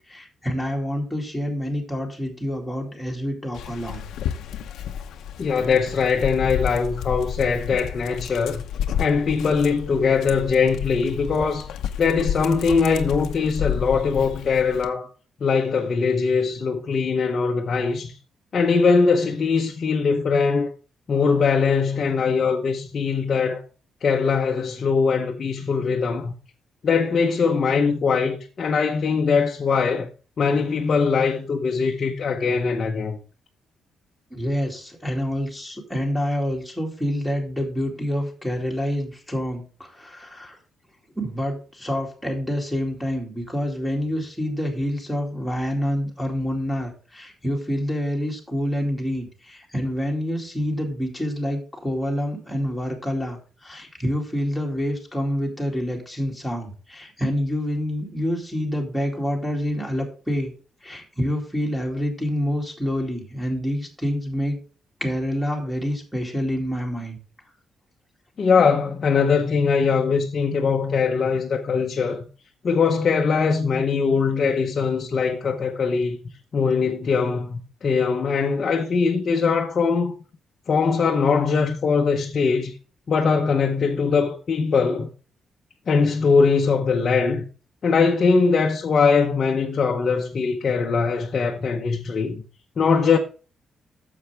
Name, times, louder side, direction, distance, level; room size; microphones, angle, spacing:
voice 1, 0.1-4.1 34.3-40.6 41.2-60.5 60.8-64.6 65.0-67.2, equal, ahead, 2.4 m, -27 dB
Dog, 3.5-14.9, left 9 dB, 85° left, 0.8 m, -31 dB
voice 2, 5.4-8.6 9.0-11.7 12.0-15.1 15.4-18.1 18.5-20.7 21.1-23.6 24.0-26.3 26.8-30.1 30.4-33.2 68.4-72.3 72.6-76.2 76.5-80.2 80.7-82.7 83.1-85.1 85.9-87.4 87.8-92.4 92.8-93.2, left 5 dB, 40° left, 0.8 m, -21 dB
9.7 x 7.1 x 3.4 m
cardioid pair, 155°, 0 cm